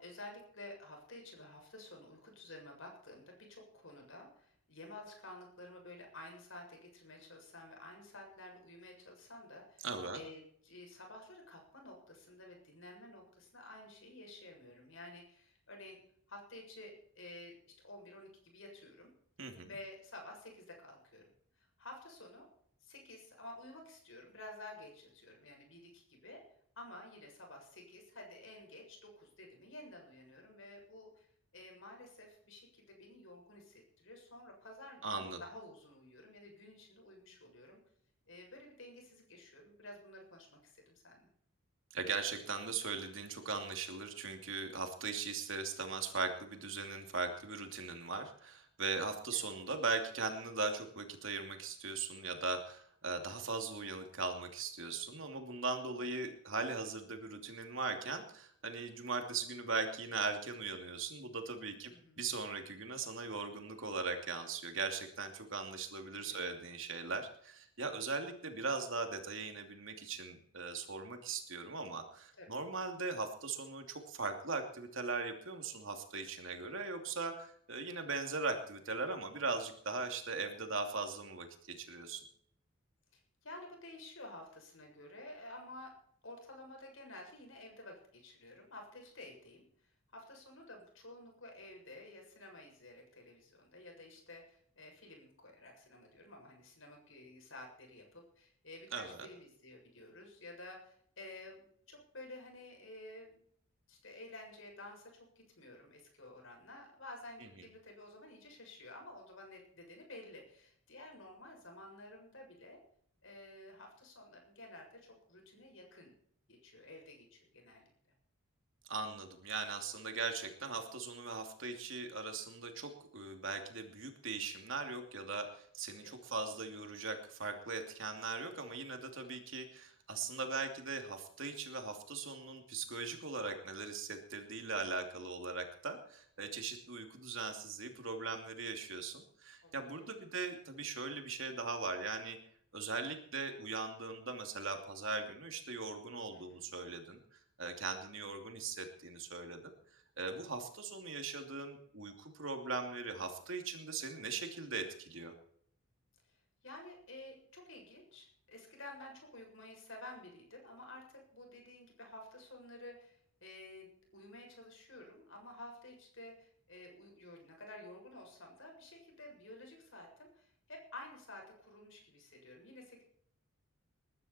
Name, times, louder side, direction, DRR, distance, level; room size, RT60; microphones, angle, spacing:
voice 1, 0.0-9.9 10.1-16.0 16.3-17.6 17.8-19.1 19.6-22.5 22.8-26.4 26.8-31.3 31.5-37.8 38.3-41.3 49.3-49.4 55.8-56.0 61.9-62.3 66.1-66.5 72.4-72.6 83.1-85.9 86.2-103.4 103.9-112.8 113.2-116.1 116.5-117.9 126.0-126.1 139.6-140.1 146.3-146.7 156.6-173.0, left 1 dB, 70° left, 2 dB, 7.2 m, -52 dB
voice 2, 9.8-10.2 19.4-19.7 35.0-35.4 41.9-82.2 98.9-99.2 118.9-142.4 142.7-147.2 147.6-149.7 150.2-155.3, right 4 dB, 70° right, 5 dB, 2.8 m, -39 dB
20.5 x 11.5 x 4.4 m, 0.63 s
head